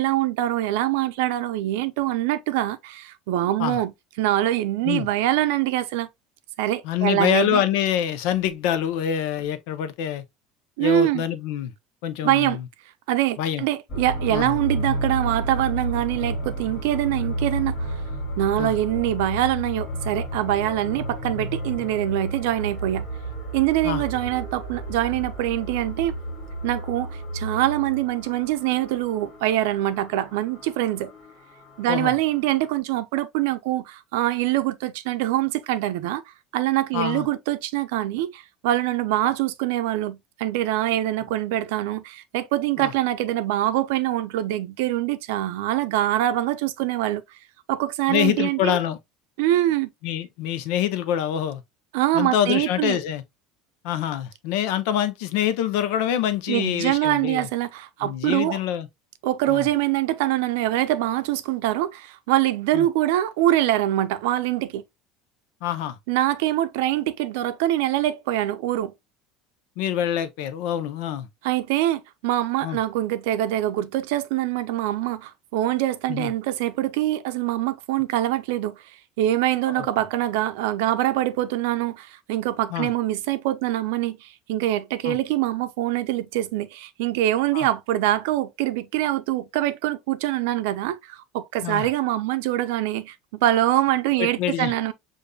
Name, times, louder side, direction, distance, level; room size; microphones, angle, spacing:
voice 1, 0.0-6.1 6.6-7.6 10.8-11.2 12.2-12.6 13.1-18.0 18.4-23.1 23.5-26.2 26.6-31.1 31.8-36.2 36.5-47.2 47.7-48.8 49.4-49.9 51.9-53.0 56.5-58.6 59.2-64.8 66.1-68.9 71.4-78.8 79.2-94.9, right 14 dB, 80° right, 0.5 m, -24 dB
voice 2, 6.8-10.2 10.8-11.7 12.0-12.6 13.4-13.6 14.3-14.6 18.6-18.7 23.8-24.0 31.9-32.1 36.9-37.3 42.8-42.9 48.1-49.0 50.0-51.6 52.1-53.2 53.8-57.5 58.0-58.9 59.5-59.7 62.7-62.9 65.6-66.0 69.8-71.3 72.6-72.8 76.1-76.3 79.7-79.9 82.7-82.9 85.0-85.2 87.5-87.7 91.6-91.9 94.2-94.7, left 10 dB, 70° left, 0.7 m, -25 dB
sound 1, 13.9-32.8, right 1 dB, 25° left, 2.0 m, -32 dB
6.7 x 2.6 x 2.3 m
cardioid pair, 155°, 0 cm